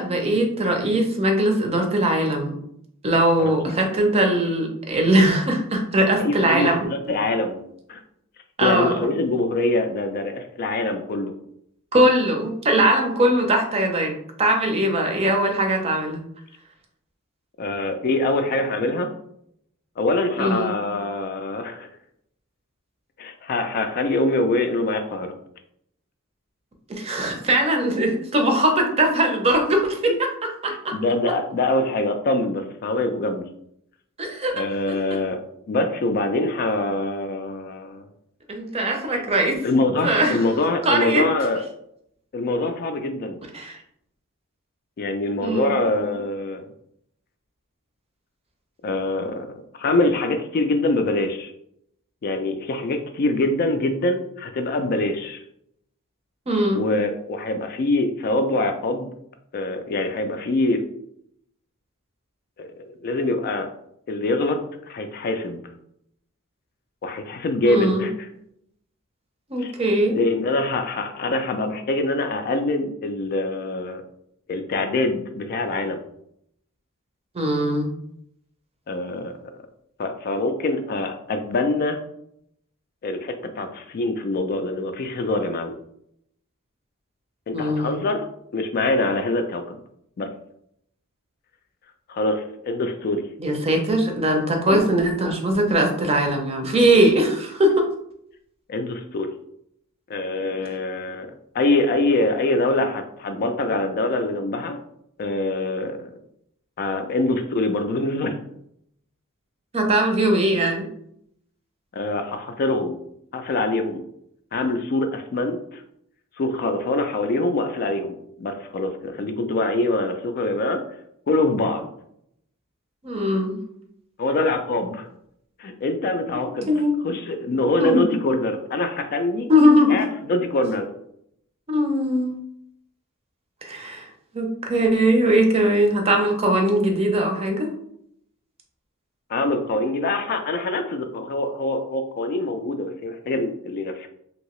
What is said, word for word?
بقيت رئيس مجلس إدارة العالم. لو أخدت أنت ال... ال... رئاسة رئيس مجلس العالم. إدارة العالم؟ يعني مش اه، رئيس الجمهورية، ده ده رئاسة العالم كله. كله العالم كله تحت يديك، تعمل ايه بقى؟ ايه أول حاجة تعملها؟ آه ايه اول حاجة هعملها؟ اولا مم. ه... ه- هخلي امي وابويا ينقلوا معايا القاهرة. فعلا طموحاتك تافهة للدرجة دي؟ ده ده ده اول حاجة، اطمن بس فهم يبقوا جنبي. آه بس وبعدين ه... انت آخرك رئيس الموضوع الموضوع قرية. الموضوع الموضوع صعب جدا. يعني الموضوع مم. آه آه هعمل حاجات كتير جدا ببلاش. يعني في حاجات كتير جدا جدا هتبقى ببلاش. مم. و- وهيبقى في ثواب وعقاب. آه، يعني هيبقى في آه، لازم يبقى اللي يغلط هيتحاسب، وهيتحاسب جامد. مم. اوكي. لان انا ه- ه- انا هبقى محتاج ان انا اقلل ال- آه، التعداد بتاع العالم. مم. آه، ف- فممكن آه، اتبنى الحته بتاعت الصين في الموضوع ده، لان مفيش هزار يا معلم. انت مم. هتهزر مش معانا على هذا الكوكب. بس خلاص، end of story. يا ساتر، ده انت كويس end انك انت مش ماسك رئاسة العالم، يعني في ايه؟ end of story. آه، اي اي اي دوله هت- هتبلطج على الدوله اللي جنبها. اند اوف ستوري برضه بالنسبه لي. هتعمل فيهم ايه يعني؟ آه، هحاصرهم، هقفل عليهم، هعمل سور اسمنت، سور خرسانه حواليهم واقفل عليهم. بس خلاص كده، خليكم انتوا بقى ايه مع نفسكم يا جماعه، كلوا في بعض. مم. هو ده العقاب. انت متعاقب، اوكي. خش ان هو ده نوتي كورنر، انا هخليك قاعد في نوتي كورنر. مم. اوكي، وايه كمان؟ هتعمل قوانين جديدة او حاجة؟ اعمل قوانين دي بقى، ح- انا هنفذ القو- هو هو هو القوانين موجوده، بس هي محتاجه اللي ينفذ.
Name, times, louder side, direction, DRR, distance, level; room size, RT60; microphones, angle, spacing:
voice 1, 0.0-2.5 3.0-6.9 8.6-8.9 11.9-14.1 14.4-16.2 20.4-20.7 27.0-30.0 34.2-34.6 38.5-39.6 40.0-40.4 40.9-41.2 43.5-43.8 45.4-45.8 56.5-56.8 67.7-68.1 69.5-70.2 77.3-77.9 87.5-88.0 93.4-97.7 109.7-110.9 123.0-123.6 126.7-126.9 127.8-128.0 129.5-130.0 131.7-132.4 133.6-134.1 134.3-137.7, right 1 dB, 30° right, 3 dB, 0.6 m, -20 dB
voice 2, 6.2-7.6 7.9-8.0 8.6-11.3 17.6-19.1 20.0-21.9 23.2-25.3 30.1-30.2 30.7-33.5 34.5-38.1 39.6-41.6 42.3-43.4 45.0-46.7 48.8-51.5 52.2-55.4 56.7-59.1 59.5-60.8 62.6-63.7 64.1-65.6 67.0-68.3 69.6-69.7 70.1-74.0 74.5-76.0 78.9-79.3 80.0-82.0 83.0-85.8 87.5-88.3 88.5-89.8 90.2-90.3 92.1-93.2 94.7-94.8 98.7-99.3 100.1-101.3 101.5-104.8 105.2-106.1 106.8-108.4 111.9-113.0 113.3-114.0 114.5-115.8 116.4-120.8 121.3-121.9 124.2-125.1 125.6-126.7 127.0-129.5 129.9-130.9 139.3-144.1, left 2 dB, 45° left, 6 dB, 0.3 m, -24 dB
2.9 x 2.7 x 3.0 m, 0.72 s
head